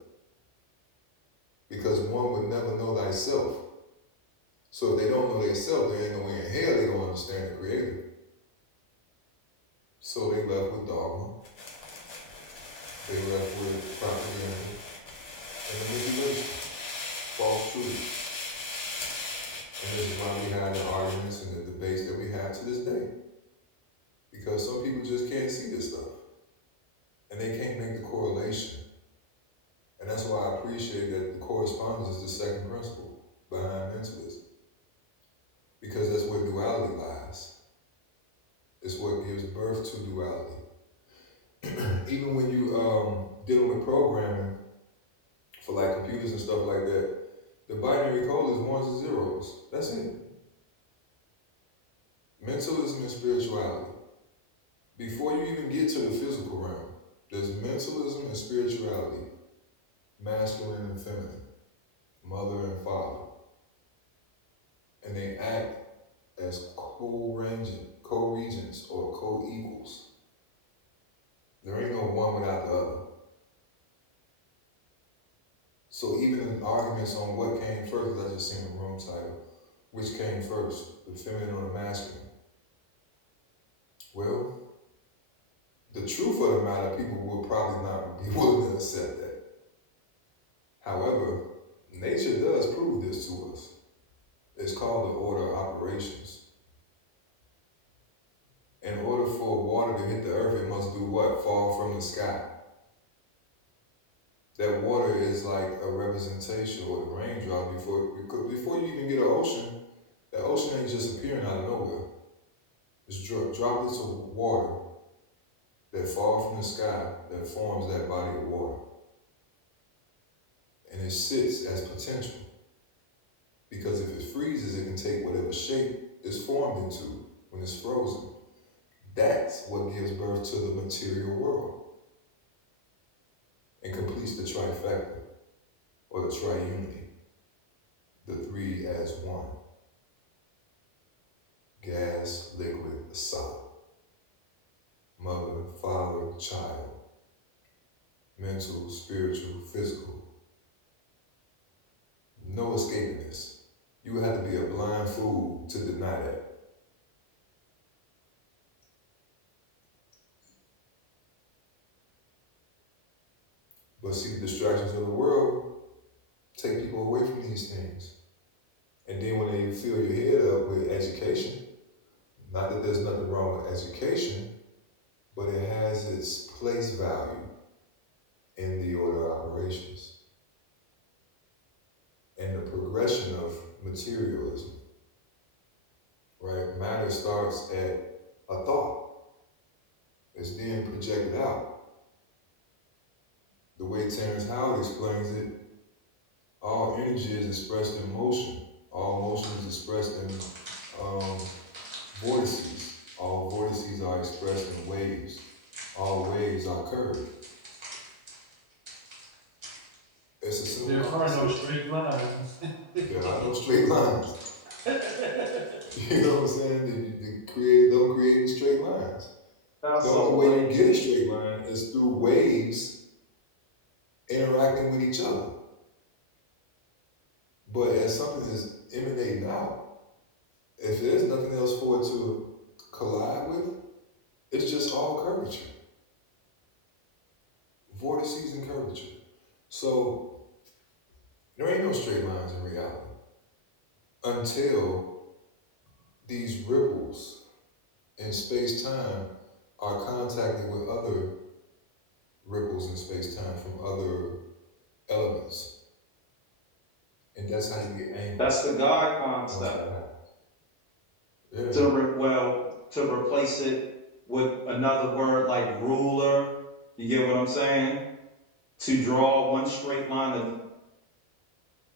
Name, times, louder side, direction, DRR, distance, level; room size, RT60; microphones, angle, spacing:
voice 1, 1.7-3.6 4.7-7.9 10.0-11.3 13.0-14.7 15.6-16.5 17.3-18.1 19.8-23.0 24.4-26.1 27.3-28.8 30.0-33.1 33.5-34.3 35.8-37.5 38.8-40.6 41.1-41.2 41.6-44.5 45.6-47.0 47.7-50.1 52.4-53.8 55.0-56.9 57.3-59.2 60.2-61.4 62.2-63.2 65.0-65.6 66.4-67.8 68.0-70.0 71.6-73.0 75.9-79.3 79.9-80.8 81.1-82.2 84.1-84.5 85.9-89.3 90.8-91.4 91.9-93.7 94.6-96.4 98.8-102.4 104.6-109.7 110.3-112.0 113.1-114.7 115.9-118.7 120.8-122.4 123.8-125.9 126.2-127.1 127.5-128.3 129.2-131.7 133.8-135.2 136.1-137.0 138.3-139.5 141.8-143.6 145.2-146.9 148.4-150.2 152.4-153.5 154.0-156.3 164.0-165.6 166.5-168.1 169.1-171.5 172.5-174.5 175.4-177.4 178.6-180.1 182.4-184.7 186.4-187.9 188.5-188.9 190.3-191.5 193.8-195.4 196.6-198.6 198.9-200.4 200.9-201.5 202.1-205.4 205.9-207.2 210.4-211.5 213.1-214.3 216.0-219.0 220.0-222.9 224.3-225.5 227.7-229.7 230.8-232.4 232.9-233.7 234.5-235.7 238.0-239.1 239.7-240.1 241.6-243.1 244.2-245.0 246.3-247.3 248.2-249.2 249.8-251.3 252.5-254.3 255.1-255.7 257.4-258.4 259.5-260.0 261.5-261.8, left 2 dB, 60° left, -2 dB, 0.8 m, -29 dB
sound 1, 11.4-21.3, left 2 dB, 85° left, 1.0 m, -38 dB
sound 2, 199.1-199.8 200.3-203.9 204.3-206.6 207.1-210.2 210.6-212.7 213.0-213.7 214.3-216.6, right 1 dB, 30° right, 0.6 m, -46 dB
voice 2, 210.8-213.7 214.8-216.0, right 2 dB, 75° right, -4 dB, 0.9 m, -30 dB
voice 3, 219.8-220.7 258.4-259.8 261.7-263.8 264.3-266.5 267.0-268.0 268.8-270.5, equal, 10° left, -7 dB, 0.3 m, -25 dB
2.1 x 2.0 x 3.5 m, 0.94 s
omnidirectional pair, 1.2 m